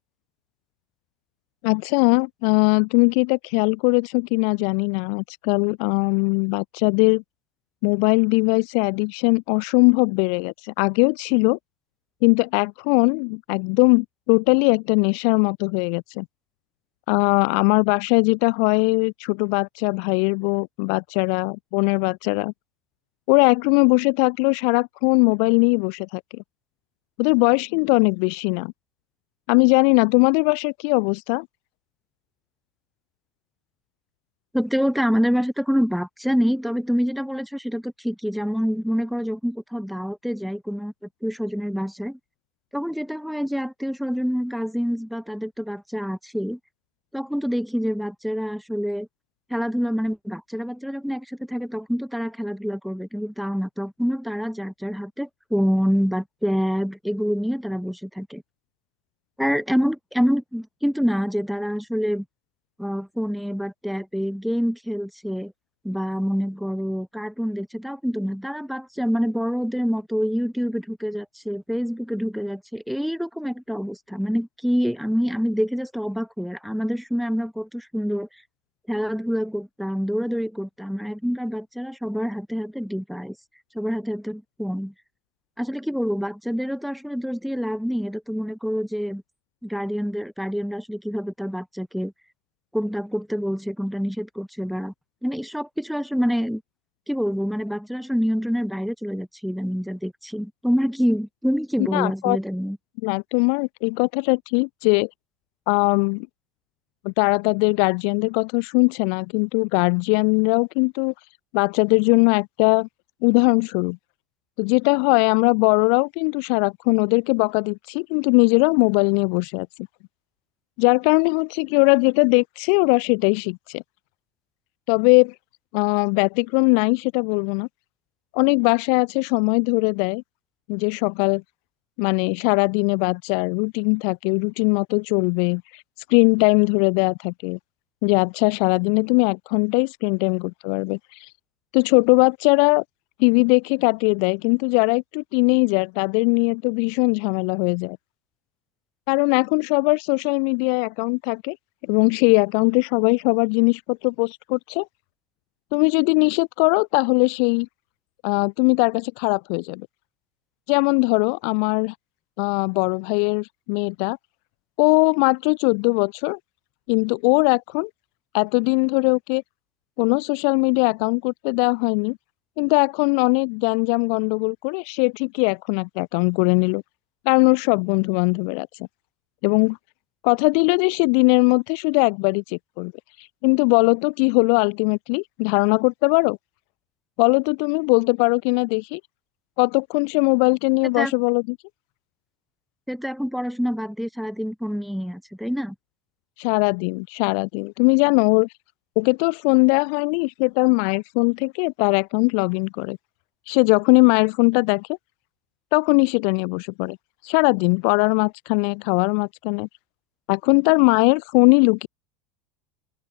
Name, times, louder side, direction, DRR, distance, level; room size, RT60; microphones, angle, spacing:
voice 1, 1.6-7.2 7.8-11.6 12.2-16.3 17.1-22.5 23.3-26.4 27.2-28.7 29.5-31.5 101.9-102.4 103.0-105.1 105.7-106.3 107.0-111.1 111.5-112.9 113.2-114.0 114.6-119.7 120.8-123.8 124.9-125.3 125.7-127.7 128.3-130.2 130.7-131.4 132.0-135.8 136.1-137.6 138.0-141.3 141.7-142.8 143.2-148.0 149.1-151.6 151.9-154.9 155.7-157.7 158.2-159.9 160.7-161.9 162.4-164.2 164.8-166.4 166.9-167.9 168.3-169.4 170.0-172.2 172.6-176.8 177.3-178.7 179.4-179.8 180.2-182.9 183.2-186.4 187.2-189.0 189.6-191.6 196.4-198.5 199.0-203.0 203.5-204.9 205.7-207.0 207.2-209.7 210.3-211.9, left 40 dB or more, 65° left, 1.8 m, -20 dB
voice 2, 34.5-40.9 41.2-42.2 42.7-46.6 47.1-49.1 49.5-58.4 59.4-62.2 62.8-65.5 65.8-78.3 78.9-83.3 83.7-84.9 85.6-89.2 89.6-92.1 92.7-94.9 95.2-96.6 97.1-102.8 191.0-191.1 192.9-195.7, equal, ahead, 3.4 m, -26 dB
open air
supercardioid pair, 125°, 7 cm